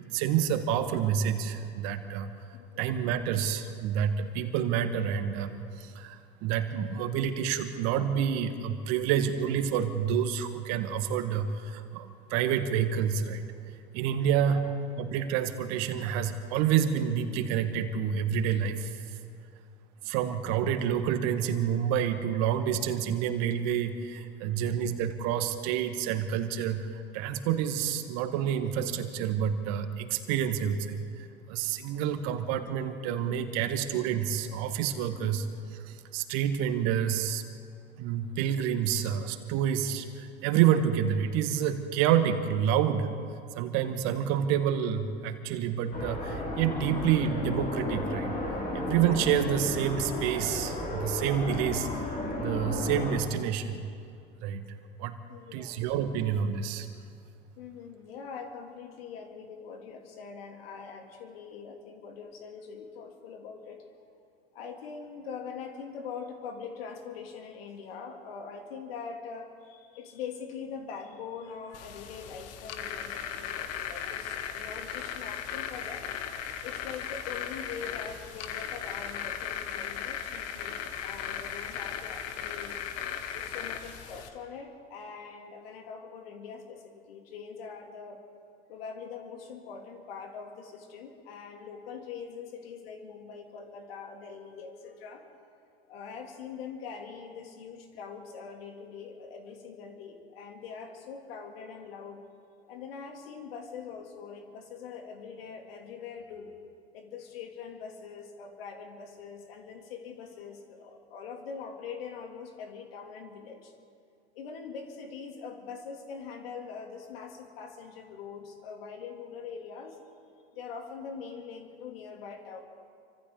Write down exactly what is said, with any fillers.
It sends a powerful message that uh, time matters, that people matter, and uh, that mobility should not be a privilege only for those who can afford uh, private vehicles, right? In India, public transportation has always been deeply connected to everyday life, from crowded local trains in Mumbai to long distance Indian railway uh, journeys that cross states and culture. Transport is not only infrastructure but uh, experience, I would say. A single compartment uh, may carry students, office workers, street vendors, mm, pilgrims, uh, tourists, everyone together. It is uh, chaotic, loud, sometimes uncomfortable actually, but uh, yet deeply democratic, right? Everyone shares the same space, the same delays, the same destination, right? What is your opinion on this? Mm-hmm. Yeah, I completely agree with what you have said, and I actually uh, think what you have said is really thoughtful about it. I think uh, when I think about public transportation in India, uh, I think that uh, it's basically the backbone of everyday life for millions of people. Like it's not just an option for them; it's like the only way that they get around getting you know cheaply, and they don't have to actually put so much of cost on it. And when I talk about India specifically, trains are the probably the most important part of the system, and local trains in cities like Mumbai, Kolkata, Delhi, et cetera. Uh, I have seen them carry this huge crowds uh, day to day, uh, every single day, and they are so crowded and loud. And then I have seen buses also, like buses are everywhere, everywhere too, like the straight run buses, uh, private buses, and then city buses. uh, All of them operate in almost every town and village. Even in big cities, uh, buses can handle uh, this massive passenger loads, uh, while in rural areas, they are often the main link to nearby town.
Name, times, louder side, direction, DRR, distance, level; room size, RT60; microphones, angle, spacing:
voice 1, 0.1-2.3 2.8-13.5 13.9-14.7 15.0-19.2 20.0-35.5 35.7-37.4 38.0-43.1 43.5-48.4 48.7-53.9 54.4-54.7 55.0-55.2 55.5-56.9, right 8 dB, 55° right, 8 dB, 1.8 m, -28 dB
voice 2, 2.5-3.1 14.4-14.7 24.5-24.8 35.2-35.3 55.3-55.8 57.6-63.8 64.5-76.1 76.6-82.8 83.3-88.2 88.7-95.2 95.9-102.2 102.7-106.6 106.9-113.7 114.3-120.0 120.5-122.6, left 6 dB, 65° left, 3 dB, 3.0 m, -43 dB
sound 1, 45.9-53.2, left 1 dB, 30° left, 5.8 m, -33 dB
sound 2, 71.7-84.3, left 8 dB, 50° left, 1.8 m, -37 dB
29.0 x 25.0 x 3.9 m, 2.3 s
figure-of-eight pair, 75°, 31 cm